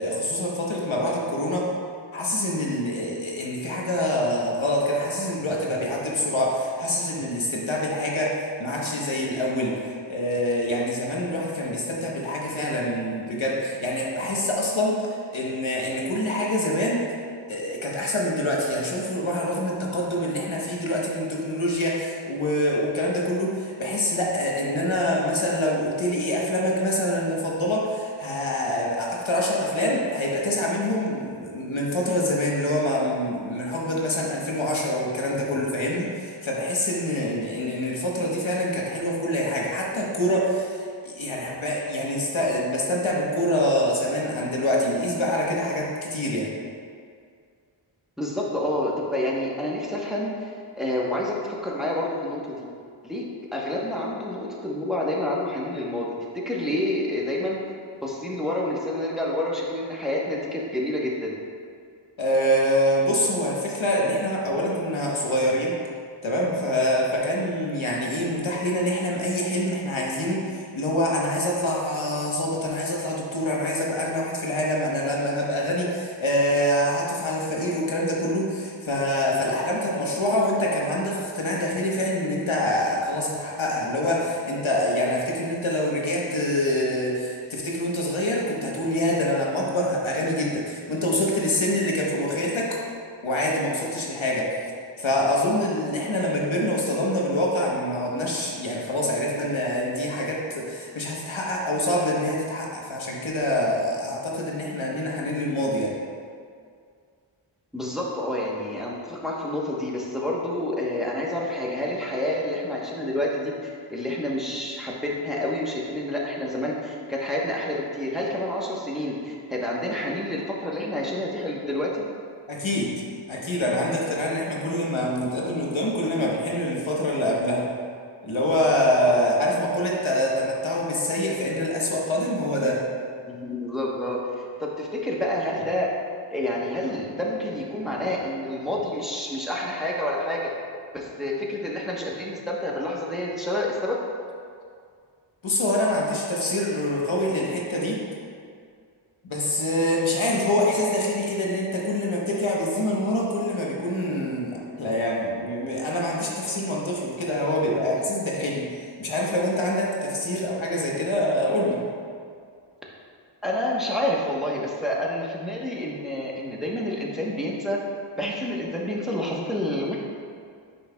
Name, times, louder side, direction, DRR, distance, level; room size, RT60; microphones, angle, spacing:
voice 1, 0.0-1.7 2.1-9.8 10.1-15.0 15.3-17.0 17.5-46.5 62.2-65.8 66.2-92.7 93.2-94.5 95.0-105.9 122.5-122.9 123.3-127.7 128.2-132.8 145.4-148.0 149.2-161.8, left 1 dB, 85° left, -3 dB, 1.1 m, -25 dB
voice 2, 48.2-52.7 53.0-53.2 53.5-56.1 56.4-57.6 58.0-61.4 107.7-122.0 133.3-135.9 136.3-140.5 140.9-144.0 163.4-167.8 168.2-170.0, left 1 dB, ahead, -4 dB, 1.0 m, -28 dB
9.9 x 5.4 x 2.3 m, 2.2 s
wide cardioid pair, 70°, 46 cm